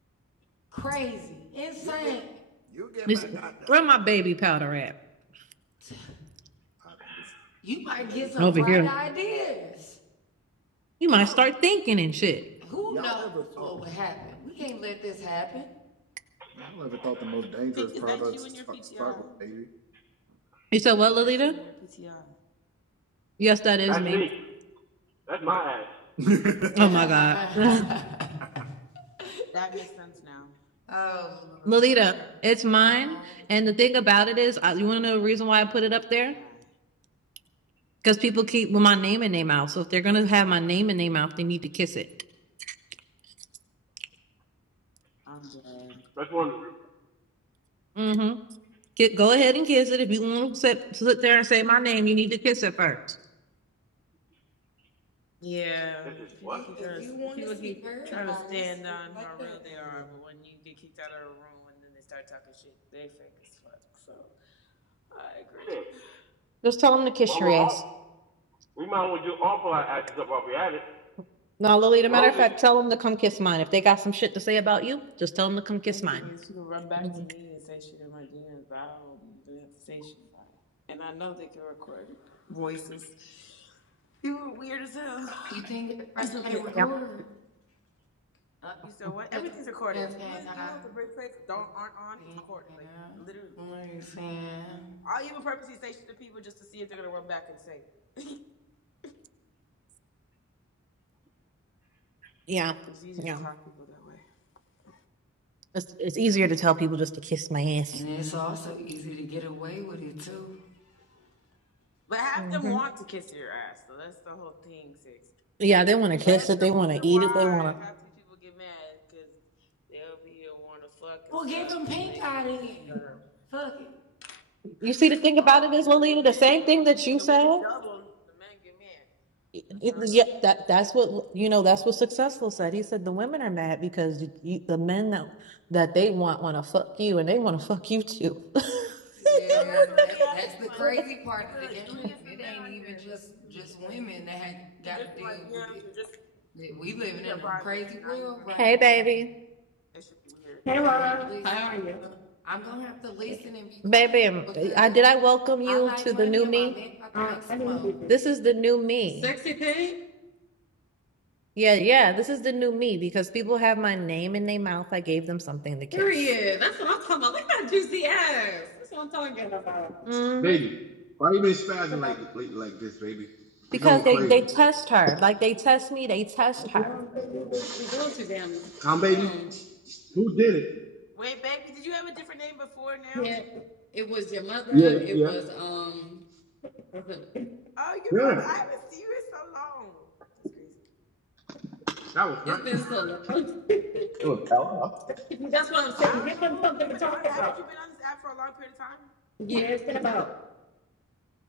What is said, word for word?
Crazy. Insane. You get my where my baby powder at? You might get some Over bright here. ideas. You might start thinking and shit. Who knows what would happen? We can't let this happen. I never thought the most dangerous products start with baby. You said what, Lolita? Yes, that is That's me. me. That's my ass. Oh my God. That makes sense now. Oh, Lolita, it's mine. And the thing about it is, you want to know the reason why I put it up there? Because people keep with my name in their mouth. So if they're going to have my name in their mouth, they need to kiss it. I'm dead. That's wonderful. Mm-hmm. Get, go ahead and kiss it. If you want to sit, sit there and say my name, you need to kiss it first. Yeah. What? If you want people to keep trying to stand on how real they are, but when you get kicked out of a room and then they start talking shit, they fake as fuck. So I agree. Just tell them to kiss well, your ass. We might want to do awful our asses up while we at it. No, Lolita, matter of fact, tell them to come kiss mine. If they got some shit to say about you, just tell them to come kiss mine. She can run back to me and say shit in my D Ms, but I don't have to say shit. And I know they can record voices. You were weird as hell. You think it's recorded? Uh, you said what? Everything's recorded. Don't aren't on. It's recorded. Like, literally. What are you saying? I'll even purposely say shit to people just to see if they're gonna run back and say. Yeah. It's easier yeah. to talk people that way. It's, it's easier to tell people just to kiss my ass. And it's also easy to get away with it too. But half mm-hmm. them want to kiss your ass, so that's the whole thing, sis. Yeah, they want to kiss it, they want to eat it, they want to. Half these people get mad because they'll be a want to fuck. Well, give them pink eye then. Fuck it. You see, the thing about it is, Lolita, the same thing that you said. It, yeah, that that's what you know. That's what Successful said. He said the women are mad because you, the men that that they want want to fuck you, and they want to fuck you too. Yeah, that's, that's the crazy part of it. It ain't even just just women that have got to deal with it. We living in a crazy world. Right? Hey, baby. Hey, Laura. How are you? I'm gonna have to listen and be baby. I did I welcome you I like to the new me? Uh, this is the new me. Sexy Pig? Yeah, yeah. This is the new me because people have my name in their mouth. I gave them something to kiss. Period. That's what I'm talking about. Look at that juicy ass. That's what I'm talking about. Mm-hmm. Baby, why you been spazzing like like, like this, baby? Because they, they test her. Like they test me, they test her. We're going to them. Come, baby. Who did it? Wait, baby, did you have a different name before now? Yeah, it was your mother. Yeah, it yeah. was um. Oh, you yeah. know, I haven't seen you in so long. That was it's been so long. It was hell. That's what I'm saying. Give them something to talk about. Have you been on this app for a long period of time? Yeah, it's been about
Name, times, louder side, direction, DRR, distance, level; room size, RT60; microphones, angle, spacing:
voice 1, 0.7-2.2 5.8-6.2 7.6-10.0 12.6-13.3 13.6-15.6 26.8-28.7 29.2-29.8 30.9-31.7 32.1-32.2 32.8-33.4 56.5-58.6 59.1-60.0 85.5-87.2 88.6-88.7 89.3-89.4 89.9-90.8 92.2-92.4 92.7-93.2 93.6-94.9 107.9-110.6 111.2-111.3 121.3-123.1 123.5-124.0 138.5-138.7 139.2-145.6 146.5-149.1 150.8-151.7 152.0-152.1 152.4-154.3 154.6-154.9 155.7-157.9, left 2 dB, 85° left, 3 dB, 2.2 m, -35 dB
voice 2, 1.8-2.1 2.7-3.8 6.8-7.0 8.1-8.7 11.1-11.4 12.9-13.7 16.6-18.3 18.7-19.7 26.2-26.9 27.6-27.7, right 4 dB, 85° right, 5 dB, 0.7 m, -31 dB
voice 3, 3.7-4.9 8.4-8.9 11.0-12.4 20.7-21.5 23.4-24.2 26.8-27.9 31.7-32.1 32.4-36.3 38.0-42.0 48.0-48.4 49.0-53.0 66.6-67.8 71.6-76.2 86.8-86.9 102.5-102.7 103.2-103.4 105.7-108.0 112.5-112.8 115.6-117.7 124.6-127.6 129.7-135.3 135.7-139.0 139.2-140.3 140.8-140.9 148.6-149.3 153.8-156.7 158.1-159.3 161.6-165.9 170.1-170.6 173.7-176.9, right 4 dB, 35° right, 13 dB, 0.5 m, -22 dB
voice 4, 7.0-7.4 16.6-17.1 23.9-24.3 25.3-25.9 46.2-46.6 56.4-56.6 65.7-65.8 67.3-67.8 68.8-70.8 72.1-72.4 170.4-170.7 171.2-173.3 173.7-174.3 176.7-176.8 177.5-178.1 178.5-180.6 184.7-185.3 188.1-188.4 191.9-193.2 194.2-194.9 196.0-196.1 199.5-199.6, right 1 dB, 10° right, 1 dB, 0.8 m, -26 dB
voice 5, 17.8-19.4 21.2-22.4 29.5-30.6 36.3-36.6 45.3-46.0 55.4-57.1 57.4-57.8 58.0-63.3 63.6-63.8 64.1-64.3 65.1-66.3 75.9-80.5 80.9-83.8 84.2-85.6 86.2-86.7 88.8-92.9 93.2-93.6 95.0-97.8 98.2-98.4 99.0-99.1 102.9-104.3 104.8-105.0 112.1-115.2 116.2-117.9 118.3-119.3 119.9-122.2 122.6-123.2 124.2-124.4 124.8-129.0 129.7-130.2 139.5-140.8 141.5-144.2 144.8-146.1 147.2-148.7 149.9-150.6 181.2-183.3 186.9-187.1 187.8-190.1 190.6-190.7 196.0-199.1, left 3 dB, 55° left, 10 dB, 0.9 m, -38 dB
voice 6, 150.7-152.0 157.1-158.1 159.2-159.9 165.9-169.9 171.9-172.2 176.8-178.6 179.1-179.5 183.1-183.6 183.9-186.2 186.9-187.5 192.5-194.3 195.3-197.5 199.4-200.3, left 2 dB, 35° left, 8 dB, 1.1 m, -28 dB
23.0 x 17.0 x 3.6 m, 1.0 s
head